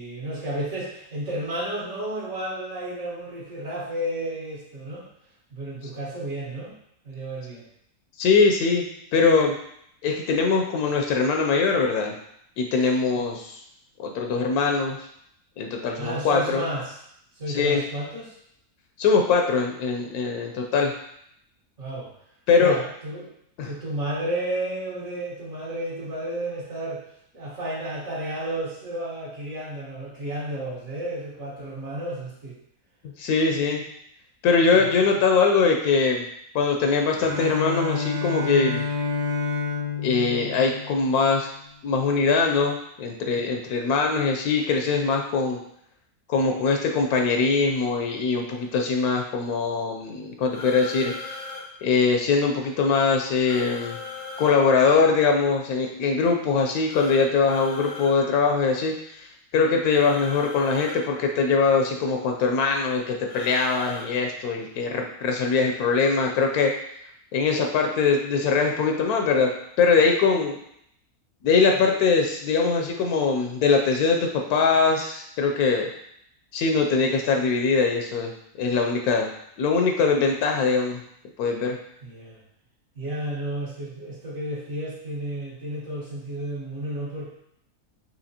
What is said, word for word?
Y no, es que a veces entre hermanos, ¿no? Igual hay algún rifirrafe, esto, ¿no? Pero en tu caso bien, ¿no? Lo llevas bien. Sí, sí, pero es que tenemos como nuestro hermano mayor, ¿verdad? Y tenemos otros dos hermanos, en total somos Ah, sois cuatro. más. ¿Sois de más Sí, cuántos? somos cuatro en, en- en total. Wow. Pero Claro, tu, tu, tu madre o de tu madre y tu padre deben estar a faena atareados eh, criándonos, criándonos, ¿eh? Cuatro hermanos, hostia. sí, sí. Pero yo, yo he notado algo de que cuando tenés bastantes hermanos así como que eh, hay como más, más unidad, ¿no? Entre, entre hermanos y así creces más con, como con este compañerismo y, y un poquito así más como, ¿cómo te podría decir? Eh, siendo un poquito más eh, colaborador, digamos, en, en grupos así, cuando ya te vas a un grupo de trabajo y así, creo que te llevas mejor con la gente porque te has llevado así como con tu hermano y que te peleabas y esto y que re- resolvías el problema. Creo que en esa parte de- desarrollas un poquito más, ¿verdad? Pero de ahí con, de ahí la parte, es, digamos así como de la atención de tus papás, creo que sí, no tenía que estar dividida y eso es, es la única, lo único desventaja, digamos, que puedes ver. Ya, ya, no, es que esto que decías tiene, tiene todo el sentido del mundo, ¿no? Por-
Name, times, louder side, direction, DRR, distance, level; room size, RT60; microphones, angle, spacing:
voice 1, 0.0-5.1 5.5-6.7 7.0-7.6 16.0-17.0 17.3-18.3 21.8-22.1 22.6-23.3 23.6-27.0 27.3-32.6 34.7-35.0 82.0-82.4 82.9-87.3, right 1 dB, 50° right, -8 dB, 1.6 m, -32 dB
voice 2, 8.2-9.5 10.0-12.1 12.6-13.6 14.0-15.0 15.6-16.6 17.5-17.8 19.0-20.9 22.5-22.8 23.6-23.7 33.2-33.8 34.4-36.2 36.5-38.8 40.0-41.5 41.8-45.6 46.3-51.4 51.8-54.0 54.4-59.3 59.5-66.7 67.3-69.5 69.8-70.6 71.4-75.9 76.5-78.3 78.6-79.3 79.6-81.0 81.4-81.8, left 4 dB, 80° left, 3 dB, 1.1 m, -22 dB
Bowed string instrument, 37.2-41.3, left 4 dB, 10° right, 0.7 m, -29 dB
sound 1, 50.5-51.7 53.4-54.5 56.9-58.2 59.9-61.0 63.3-64.1, left 4 dB, 45° left, 0.7 m, -37 dB
5.7 x 3.0 x 2.8 m, 0.73 s
omnidirectional pair, 1.6 m